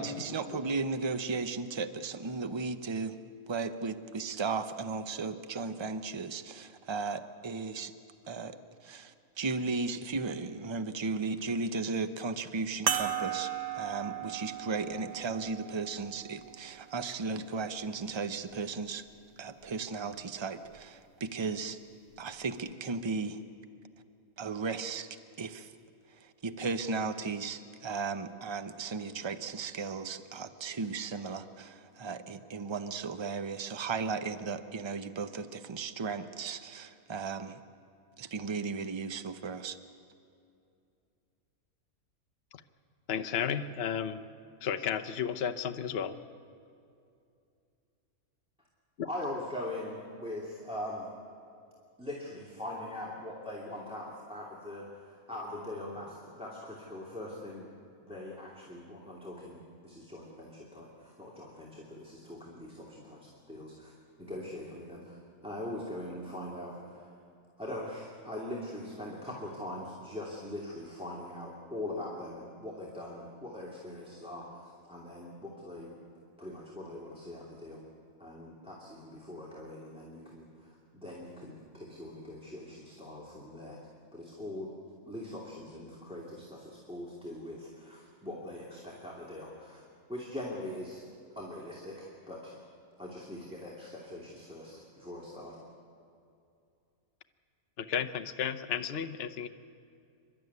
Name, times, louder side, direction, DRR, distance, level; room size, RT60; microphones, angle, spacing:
voice 1, 0.0-3.2 3.5-7.9 8.3-8.6 8.8-9.1 9.4-13.5 13.7-19.0 19.4-21.8 22.2-23.4 24.4-25.1 25.4-25.7 26.4-37.6 38.2-39.8, right 4 dB, 25° right, 9 dB, 0.6 m, -35 dB
sound 1, 12.9-17.7 18.4-18.5 20.7-20.8, right 9 dB, 75° right, 1.3 m, -36 dB
voice 2, 43.1-44.2 44.6-46.2 97.8-99.5, left 8 dB, 50° left, 9 dB, 0.9 m, -33 dB
voice 3, 49.0-51.1 52.0-57.7 58.0-63.9 64.2-67.1 67.6-76.0 76.4-77.8 78.2-83.8 84.1-84.8 85.0-89.8 90.1-91.0 91.4-92.6 93.0-95.6, left 1 dB, 5° right, -5 dB, 2.7 m, -42 dB
28.0 x 12.5 x 9.5 m, 2.6 s
omnidirectional pair, 1.5 m